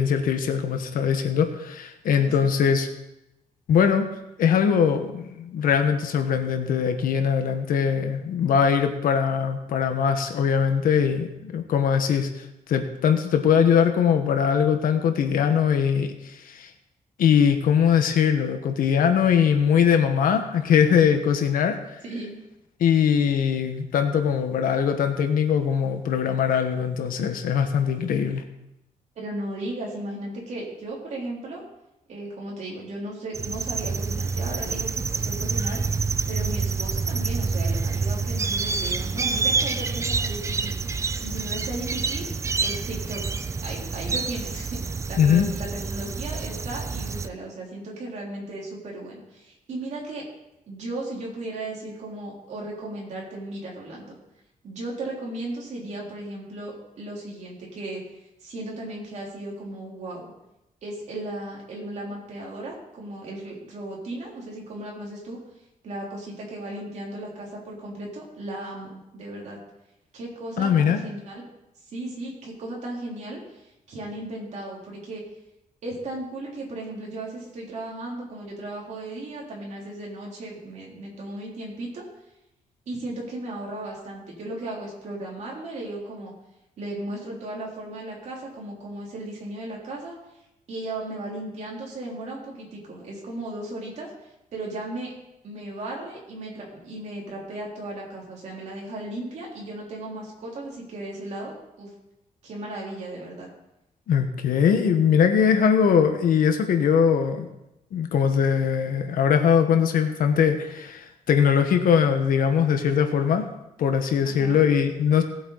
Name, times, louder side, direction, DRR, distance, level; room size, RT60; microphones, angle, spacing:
voice 1, 0.0-2.9 3.7-4.0 4.4-16.7 17.2-21.8 22.8-28.4 45.2-45.5 70.6-71.0 104.1-107.5 107.9-113.5 113.8-115.2, left 7 dB, 80° left, 7 dB, 1.3 m, -21 dB
voice 2, 2.2-2.7 22.0-22.4 29.2-31.6 32.1-40.7 41.2-42.3 42.6-43.3 43.6-50.2 50.7-54.2 54.6-58.0 58.4-60.3 60.8-65.4 65.8-69.6 70.1-71.4 71.9-75.2 75.8-82.0 82.9-86.3 86.8-90.1 90.7-94.1 94.5-95.1 95.4-101.9 102.4-103.5 114.2-114.6, right 1 dB, 55° right, -3 dB, 3.5 m, -36 dB
crickets chirping (with birds and other bugs), 33.3-47.3, right 4 dB, 20° right, 0.4 m, -27 dB
18.0 x 8.0 x 4.0 m, 0.90 s
wide cardioid pair, 175°, 14 cm